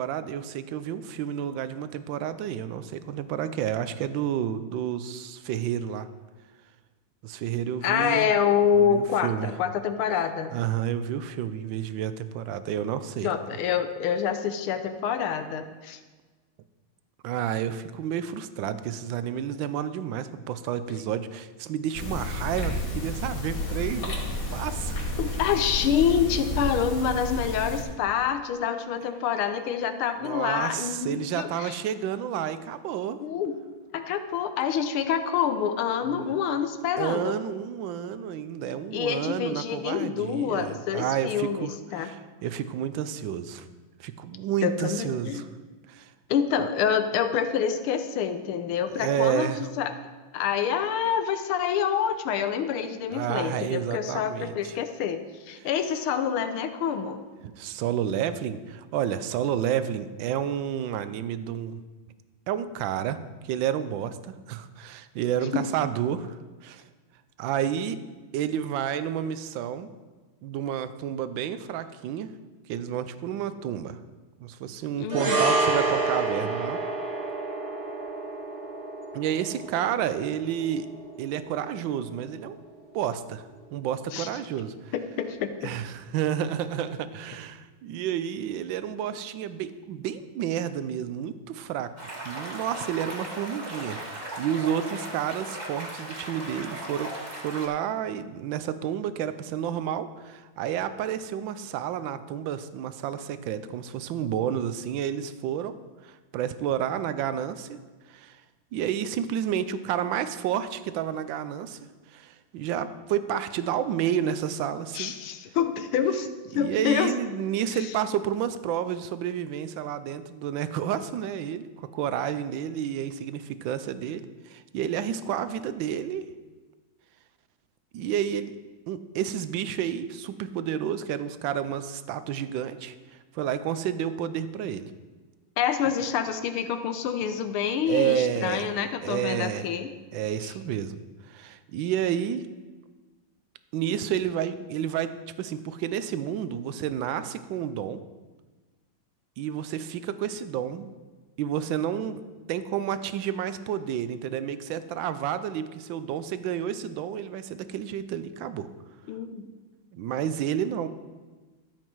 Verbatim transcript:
temporada, eu sei que eu vi um filme no lugar de uma temporada aí. Eu não sei qual temporada que é. Eu acho que é do, dos Ferreiros lá. Dos Ferreiros eu Ah, vi, é eu vi o o quarta, a filme. quarta temporada. Aham, eu vi o filme em vez de ver a temporada. Eu não sei. Pronto, eu, eu já assisti a temporada. Ah, eu fico meio frustrado que esses animes eles demoram demais pra postar o episódio. Isso me deixa uma raiva. Eu queria saber, três, passa. A gente parou numa das melhores partes da última temporada, que ele já tava lá. Nossa, ele já Indo. tava chegando lá e acabou. Hum, acabou. Aí a gente fica como? Ano, um ano esperando. Ano, um ano ainda. É um E é ano na dividido em duas, covardia. dois Ah, eu filmes, fico, tá? eu fico muito ansioso. Fico Eu muito também. ansioso. Então, eu, eu prefiro esquecer, entendeu? Pra quando É, sa- aí, ah, vai sair ótimo. Aí eu lembrei de Demon Slayer, ah, entendeu? Porque eu só prefiro exatamente. esquecer. Esse solo leve é como? Solo Leveling? Olha, Solo Leveling é um anime de um. É um cara que ele era um bosta. Ele era um caçador. Aí ele vai numa missão de uma tumba bem fraquinha. Que eles vão tipo numa tumba. Como se fosse um portal que você vai pra caverna lá. E aí esse cara, ele, ele é corajoso, mas ele é um bosta. Um bosta corajoso. E aí ele era um bostinha bem, bem merda mesmo, muito fraco. E, nossa, ele era uma formiguinha. E os outros caras fortes do time dele foram, foram lá e nessa tumba que era pra ser normal. Aí apareceu uma sala na tumba, uma sala secreta, como se fosse um bônus assim. Aí eles foram pra explorar na ganância. E aí simplesmente o cara mais forte que tava na ganância já foi partido ao meio nessa sala assim. Meu Deus, meu E Deus. aí, nisso, ele passou por umas provas de sobrevivência lá dentro do negócio, né? Ele, com a coragem dele e a insignificância dele. E ele arriscou a vida dele. E aí, ele- um- esses bichos aí, super poderosos, que eram uns caras, umas estátuas gigantes, foi lá e concedeu o poder pra ele. Essas estátuas que ficam com um sorriso bem estranho, né? Que eu tô vendo aqui. É isso mesmo. E aí, nisso, ele vai, ele vai, tipo assim, porque nesse mundo você nasce com um dom. E você fica com esse dom e você não tem como atingir mais poder, entendeu? É meio que você é travado ali, porque seu dom, você ganhou esse dom, ele vai ser daquele jeito ali, acabou. Hum. Mas ele não.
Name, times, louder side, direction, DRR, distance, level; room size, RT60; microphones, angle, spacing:
voice 1, 0.0-6.1 7.2-8.3 8.7-9.5 10.5-13.3 17.2-25.0 30.2-33.2 36.0-36.3 37.0-43.7 44.0-45.4 45.9-46.1 46.6-46.7 48.9-49.7 53.1-54.7 57.6-61.8 62.5-63.2 63.4-66.8 67.4-68.0 68.3-69.9 70.4-72.3 72.7-74.0 74.4-76.8 79.1-80.9 81.2-82.6 82.9-83.4 83.7-84.9 85.6-91.9 92.2-105.8 106.0-107.8 108.1-108.4 108.7-111.8 112.1-115.1 116.5-126.3 127.9-128.6 128.9-133.0 133.3-134.9 137.9-138.7 139.0-139.7 140.1-141.0 141.3-142.5 143.7-148.0 149.4-150.9 151.4-152.2 152.5-158.7 159.9-160.9, right 9 dB, 70° right, 12 dB, 1.3 m, -30 dB
voice 2, 7.8-10.5 13.2-16.0 25.2-31.8 33.2-37.4 38.9-42.1 44.6-45.4 46.3-49.9 50.3-55.2 55.5-57.2 65.5-65.7 75.0-75.4 84.1-84.3 84.9-85.7 114.9-116.3 116.5-117.2 135.6-139.9 159.1-159.5, left 8 dB, 90° left, 9 dB, 1.6 m, -27 dB
sound 1, 21.9-27.8, left 1 dB, 60° left, 3.0 m, -31 dB
sound 2, 75.1-83.6 83.8-84.0, right 2 dB, 40° right, 1.3 m, -30 dB
sound 3, 92.0-97.7, right 1 dB, 20° right, 1.8 m, -37 dB
13.0 x 7.7 x 4.6 m, 1.3 s
omnidirectional pair, 2.4 m